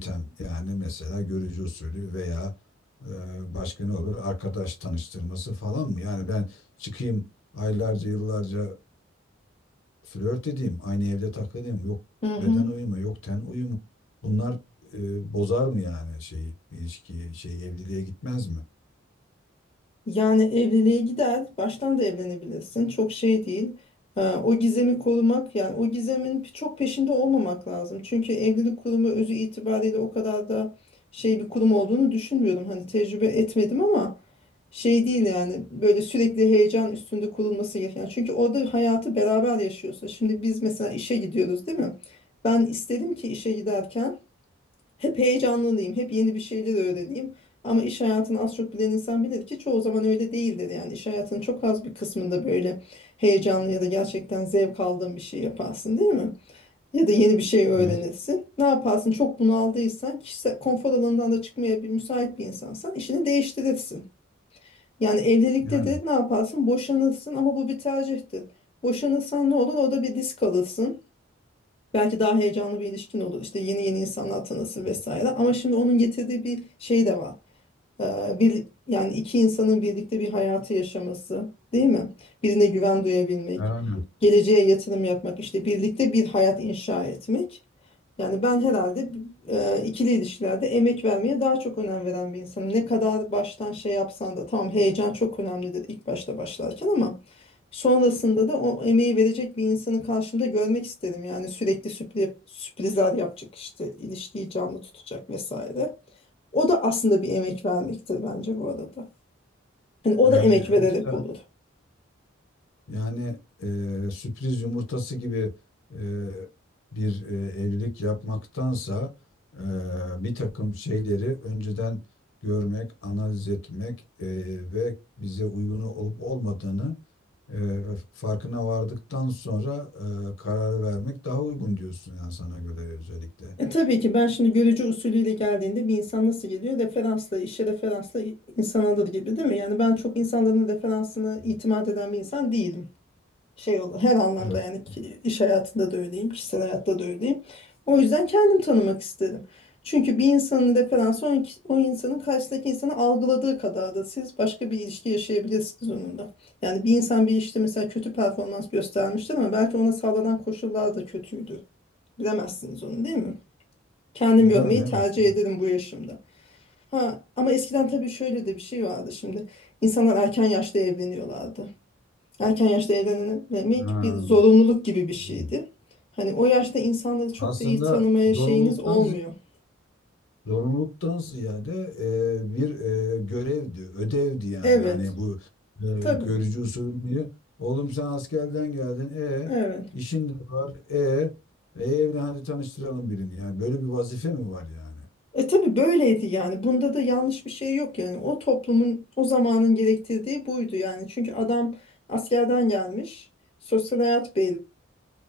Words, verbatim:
yöntem. Yani mesela görücü usulü veya e, başka ne olur? Arkadaş tanıştırması falan mı? Yani ben çıkayım aylarca yıllarca flört edeyim, aynı evde takılayım. Yok Hı beden hı. uyumu, yok ten uyumu. Bunlar e, bozar mı yani şeyi, ilişkiyi, şey evliliğe gitmez mi? Yani evliliğe gider. Baştan da evlenebilirsin. Çok şey değil. Ha, o gizemi korumak yani o gizemin çok peşinde olmamak lazım. Çünkü evlilik kurumu özü itibariyle o kadar da şey bir kurum olduğunu düşünmüyorum. Hani tecrübe etmedim ama şey değil yani böyle sürekli heyecan üstünde kurulması gereken. Çünkü orada hayatı beraber yaşıyorsun. Şimdi biz mesela işe gidiyoruz değil mi? Ben istedim ki işe giderken hep heyecanlıyım, hep yeni bir şeyler öğreneyim. Ama iş hayatını az çok bilen insan bilir ki çoğu zaman öyle değildir. Yani iş hayatının çok az bir kısmında böyle heyecanlı ya da gerçekten zevk aldığın bir şey yaparsın değil mi? Ya da yeni bir şey Evet. öğrenirsin. Ne yaparsın? Çok bunaldıysan, kişisel konfor alanından da çıkmaya bir müsait bir insansan işini değiştirirsin. Yani evlilikte Yani de ne yaparsın? Boşanırsın ama bu bir tercihtir. Boşanırsan ne olur? Orada bir risk alırsın. Belki daha heyecanlı bir ilişkin olur. İşte yeni yeni insanlar tanırsın vesaire. Ama şimdi onun getirdiği bir şey de var. Ee, bir, yani iki insanın birlikte bir hayatı yaşaması, değil mi? Birine güven duyabilmek, yani geleceğe yatırım yapmak, işte birlikte bir hayat inşa etmek. Yani ben herhalde e, ikili ilişkilerde emek vermeye daha çok önem veren bir insanım. Ne kadar baştan şey yapsan da tamam heyecan çok önemlidir ilk başta başlarken ama sonrasında da o emeği verecek bir insanı karşımda görmek isterim. Yani sürekli sürpriz, sürprizler yapacak işte ilişkiyi canlı tutacak vesaire. O da aslında bir emek vermektir bence bu arada. Hani o da yani emek vererek mesela olur. yani e, sürpriz yumurtası gibi e, bir e, evlilik yapmaktansa e, bir takım şeyleri önceden görmek, analiz etmek e, ve bize uygun olup olmadığını e, farkına vardıktan sonra e, kararı vermek daha uygun diyorsun yani sana göre özellikle. E tabii ki ben şimdi görücü usulüyle geldiğinde bir insan nasıl geliyor? Referansla, işe referansla insan alır gibi değil mi? Yani ben çok insanların referansına itimat eden bir insan değilim. Şey olur her anlamda Evet. yani ki iş hayatında da öyleyim, kişisel hayatta da öyleyim. O yüzden kendim tanımak istedim. Çünkü bir insanın referansı o, o insanın karşısındaki insanı algıladığı kadardır. Siz başka bir ilişki yaşayabilirsiniz onunla. Yani bir insan bir işte mesela kötü performans göstermiştir ama belki ona sağlanan koşullar da kötüydü. Bilemezsiniz onu değil mi? Kendim Yani görmeyi evet. tercih ederim bu yaşımda. Ha, ama eskiden tabii şöyle de bir şey vardı şimdi. İnsanlar erken yaşta evleniyorlardı. Erken yaşta evlenmek bir Ha. zorunluluk gibi bir şeydi. Hani o yaşta insanları çok da iyi Aslında tanımaya şeyiniz zorunluluktan olmuyor. zorunluluktan ziyade e, bir e, görevdi, ödevdi yani. Evet, Hani bu e, tabii. görücü usulü diye. Oğlum sen askerden geldin, e Evet. işin de var, e e evlen hadi tanıştıralım birini. Yani böyle bir vazife mi var yani? E tabii böyleydi yani. Bunda da yanlış bir şey yok yani. O toplumun o zamanın gerektirdiği buydu yani. Çünkü adam askerden gelmiş. Sosyal hayat belli.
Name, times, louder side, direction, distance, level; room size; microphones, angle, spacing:
voice 1, 0.0-2.5 3.0-7.2 7.5-8.7 10.1-12.0 12.4-13.8 14.2-18.6 57.7-58.0 65.6-66.0 83.6-84.1 110.2-111.1 112.9-115.5 115.9-116.5 116.9-119.1 119.5-122.0 122.4-123.9 124.2-127.0 127.5-133.5 144.4-144.6 164.4-165.3 173.8-174.4 175.3-175.5 177.4-179.2 180.4-185.3 185.8-187.3 187.6-189.5 189.9-191.3 191.7-195.1, left 2 dB, 75° left, 0.6 m, -29 dB
voice 2, 12.2-12.7 20.1-23.8 24.2-30.7 31.1-34.1 34.7-42.0 42.4-44.2 45.0-47.3 47.6-56.3 56.9-64.0 65.0-68.5 68.8-71.0 71.9-77.3 78.0-82.1 82.4-83.6 84.2-87.5 88.2-97.2 97.7-102.3 102.6-105.9 106.5-109.1 110.0-111.3 133.6-142.9 143.6-149.4 149.8-156.3 156.6-161.6 162.2-163.4 164.1-166.2 166.9-169.5 169.8-171.7 172.4-175.6 176.2-179.3 184.6-185.0 186.0-186.3 189.5-189.9 195.3-201.8 202.1-203.2 203.7-204.6, left 2 dB, 30° left, 0.4 m, -24 dB
2.3 x 2.3 x 2.4 m
head